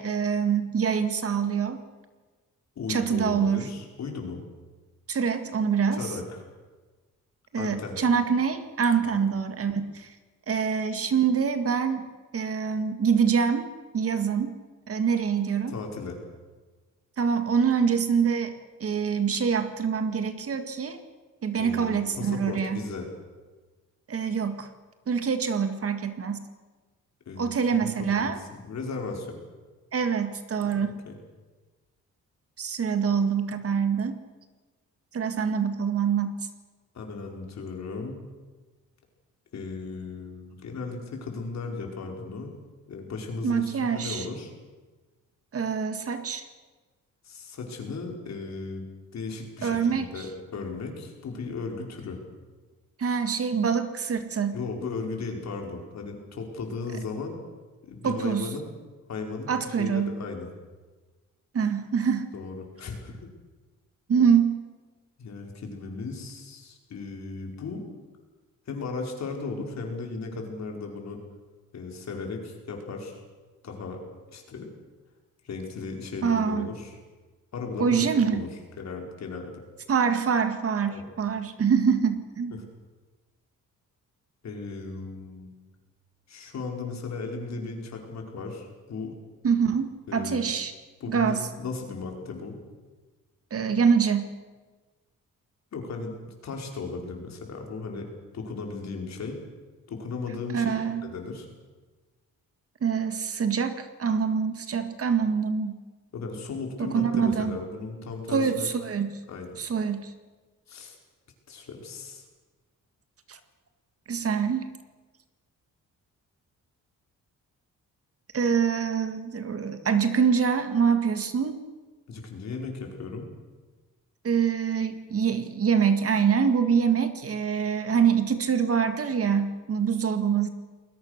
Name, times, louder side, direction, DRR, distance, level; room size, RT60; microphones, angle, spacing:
voice 1, 0.0-1.8 2.9-3.7 5.1-6.1 7.5-10.1 10.5-13.7 13.9-14.5 14.9-15.7 17.2-21.0 21.4-22.8 24.1-24.7 25.1-26.4 27.4-28.4 29.9-31.0 32.6-34.2 35.1-36.4 43.4-44.3 45.5-46.4 49.6-50.3 53.0-54.6 58.0-58.5 59.5-60.1 61.5-62.3 64.1-64.6 76.2-76.7 77.8-78.4 79.9-82.6 89.4-90.7 91.1-91.4 93.5-94.3 100.5-101.0 102.8-105.8 106.8-107.6 108.3-109.1 109.6-110.1 113.3-113.4 114.1-114.7 118.3-121.6 124.2-130.5, right 6 dB, 45° right, 9 dB, 1.8 m, -25 dB
voice 2, 2.7-4.4 5.9-6.4 7.5-8.0 9.0-9.1 15.7-16.2 21.6-23.1 27.2-29.4 30.6-31.2 36.9-38.2 39.5-42.5 42.9-44.5 47.2-48.8 49.1-52.2 54.5-57.4 57.8-58.7 59.1-60.5 62.3-63.2 65.2-67.8 68.7-71.2 71.7-73.2 73.6-74.0 74.3-74.7 75.4-77.0 77.5-78.1 78.3-78.5 78.8-79.5 80.9-81.1 84.4-85.5 86.3-89.2 90.1-90.5 91.0-92.6 95.7-98.1 98.3-99.4 99.9-101.5 106.1-108.7 109.3-109.6 110.7-111.0 111.5-112.2 122.1-123.3, left 4 dB, 55° left, 2 dB, 5.0 m, -36 dB
29.5 x 21.0 x 6.7 m, 1.3 s
wide cardioid pair, 155°, 32 cm